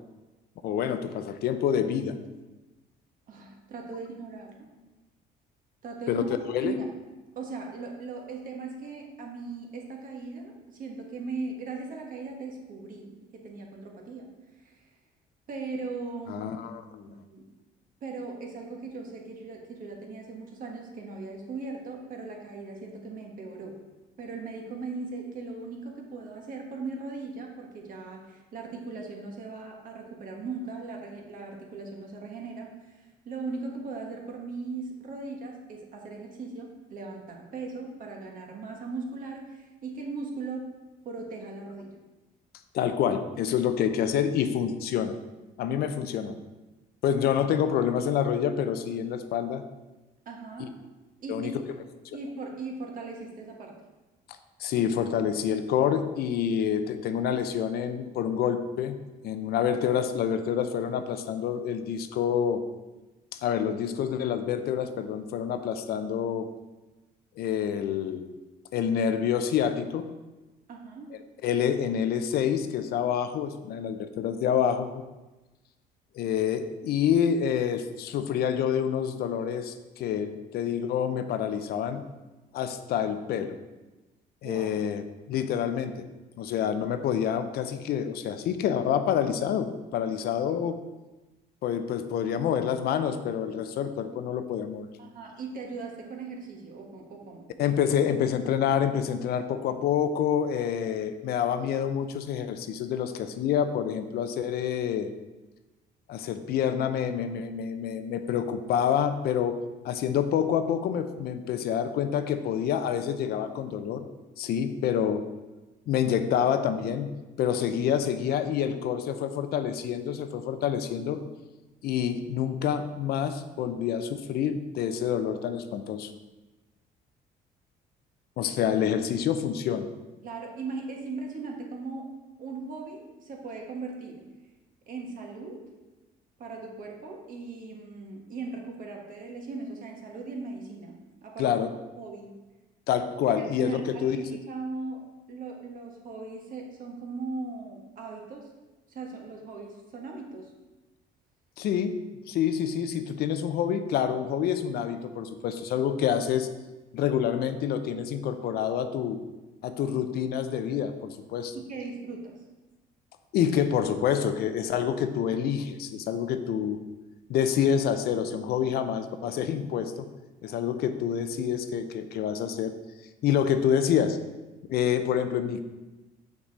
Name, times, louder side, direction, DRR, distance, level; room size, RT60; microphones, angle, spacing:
voice 1, 0.6-2.2 6.1-6.2 6.5-6.8 16.3-17.1 42.7-45.2 45.6-46.3 47.0-49.6 50.6-50.7 51.3-51.5 54.6-59.0 59.2-62.6 63.4-66.5 67.4-68.3 68.7-70.1 71.4-75.0 76.1-82.0 82.5-83.6 84.4-86.1 86.4-90.8 91.6-94.9 97.6-105.1 106.1-109.6 109.8-114.0 114.4-115.2 115.9-117.1 117.4-121.2 121.8-126.1 128.4-129.9 141.4-141.7 142.9-144.2 151.6-152.0 152.3-156.5 156.9-159.2 159.6-161.6 163.3-166.8 167.3-170.1 170.4-172.8 173.2-174.2 174.7-175.6, left 8 dB, 70° left, 9 dB, 0.6 m, -27 dB
voice 2, 3.3-4.7 5.8-6.3 6.6-6.9 7.3-14.3 14.6-14.8 15.5-16.5 17.0-17.4 18.0-23.8 24.2-33.0 33.2-40.7 41.0-42.0 50.2-50.8 51.2-51.6 52.1-53.8 70.7-71.1 84.4-84.9 95.0-97.5 130.2-134.3 134.9-135.7 136.4-141.5 142.0-142.3 143.2-148.5 148.9-150.5 161.5-162.4, right 3 dB, 55° right, 1 dB, 1.5 m, -38 dB
6.6 x 6.0 x 4.1 m, 1.1 s
cardioid pair, 110°, 17 cm